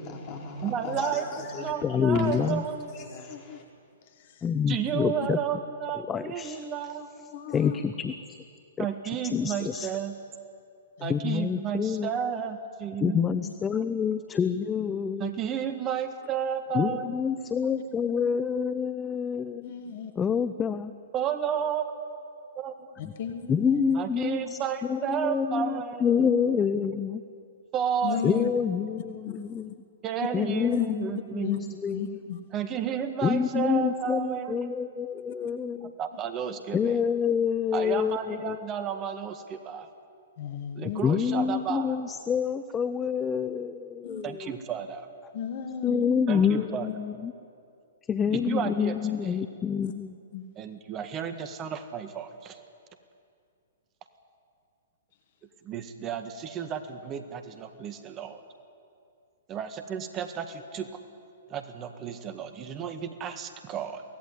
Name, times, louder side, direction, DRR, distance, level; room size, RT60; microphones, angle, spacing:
voice 1, 0.0-2.4 2.9-3.6, left 3 dB, 35° left, 1 dB, 4.7 m, -38 dB
voice 2, 0.6-1.3 1.6-2.9 4.7-7.4 8.8-10.1 11.0-13.4 15.2-17.5 21.1-21.9 22.5-23.0 23.9-26.1 27.7-28.4 30.0-31.7 32.5-34.8 36.0-37.0 37.7-39.9 40.7-42.0 44.2-45.1 46.3-46.9 48.3-48.9 49.2-49.4 50.5-52.6 55.6-58.4 59.5-60.9 61.5-64.0, right 8 dB, 25° right, 8 dB, 1.7 m, -32 dB
voice 3, 1.8-2.6 4.4-5.4 6.1-6.6 7.5-8.4 8.8-8.9 9.3-9.9 11.1-12.1 13.0-15.3 16.7-19.7 20.2-20.9 23.0-23.1 23.5-24.6 24.9-27.2 28.2-29.7 30.3-32.2 33.2-35.9 36.7-38.6 41.0-44.5 45.8-47.3 48.1-50.2, left 7 dB, 15° left, 11 dB, 0.8 m, -27 dB
voice 4, 3.3-3.6 4.2-4.4 7.3-7.8 11.0-11.1 13.4-13.5 19.6-20.1 23.0-23.8 25.0-25.1 28.0-28.5 29.2-29.4 30.7-30.9 31.4-31.6 31.8-32.4 40.4-41.0 44.0-44.2 45.3-46.0 49.7-49.9 50.3-50.4, left 8 dB, 50° left, 8 dB, 1.6 m, -35 dB
23.0 x 17.5 x 9.5 m, 2.4 s
figure-of-eight pair, 115°, 0 cm